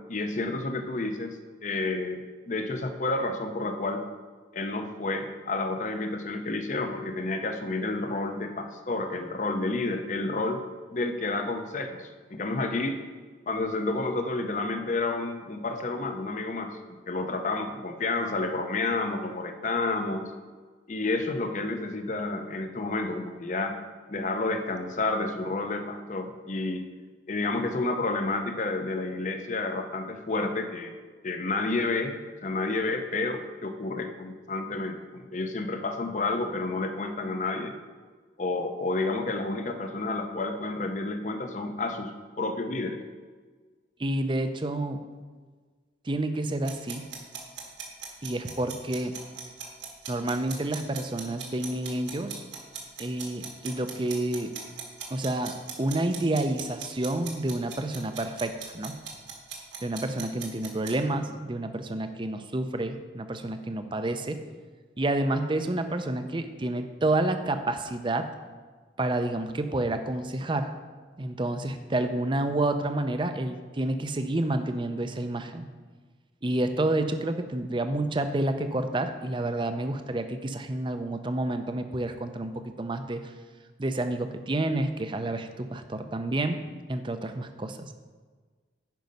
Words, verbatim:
Y es cierto eso que tú dices. Eh, de hecho, esa fue la razón por la cual él no fue a las otras invitaciones que le hicieron, porque tenía que asumir el rol de pastor, el rol de líder, el rol del que da consejos. Digamos aquí, cuando se sentó con nosotros, literalmente era un, un parcero más, un amigo más, que lo tratamos con confianza, le bromeamos, lo molestamos, y eso es lo que él necesita en estos momentos, como que ya dejarlo descansar de su rol de pastor. Y y digamos que esa es una problemática de, de la iglesia bastante fuerte que, que nadie ve, o sea, nadie ve, pero que ocurre constantemente. Como que ellos siempre pasan por algo, pero no le cuentan a nadie. O, o digamos que las únicas personas a las cuales pueden rendirles cuentas son a sus propios líderes. Y de hecho, tiene que ser así. Y es porque normalmente las personas ven en ellos eh, lo que, o sea, una idealización de una persona perfecta, ¿no? De una persona que no tiene problemas, de una persona que no sufre, una persona que no padece, y además de eso, una persona que tiene toda la capacidad para, digamos, que poder aconsejar. Entonces, de alguna u otra manera, él tiene que seguir manteniendo esa imagen. Y esto, de hecho, creo que tendría mucha tela que cortar, y la verdad me gustaría que quizás en algún otro momento me pudieras contar un poquito más de, de ese amigo que tienes, que es a la vez tu pastor también, entre otras más cosas.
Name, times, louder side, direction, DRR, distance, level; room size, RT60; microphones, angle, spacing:
voice 1, 0.1-4.1 4.5-10.6 10.9-13.0 13.5-16.8 17.1-20.3 20.9-23.8 24.1-26.8 27.3-30.9 31.2-32.2 32.4-37.7 38.4-43.0, left 2 dB, 40° left, 6 dB, 0.7 m, -30 dB
voice 2, 44.0-45.0 46.0-47.1 48.2-49.1 50.1-52.4 53.0-54.5 55.1-58.9 59.8-64.4 65.0-68.3 69.0-70.7 71.2-75.7 76.4-83.3 83.8-86.6 86.9-87.9, right 2 dB, 25° right, 8 dB, 0.5 m, -29 dB
sound 1, 46.7-60.9, right 7 dB, 75° right, 1.7 m, -39 dB
9.1 x 5.3 x 5.3 m, 1.5 s
head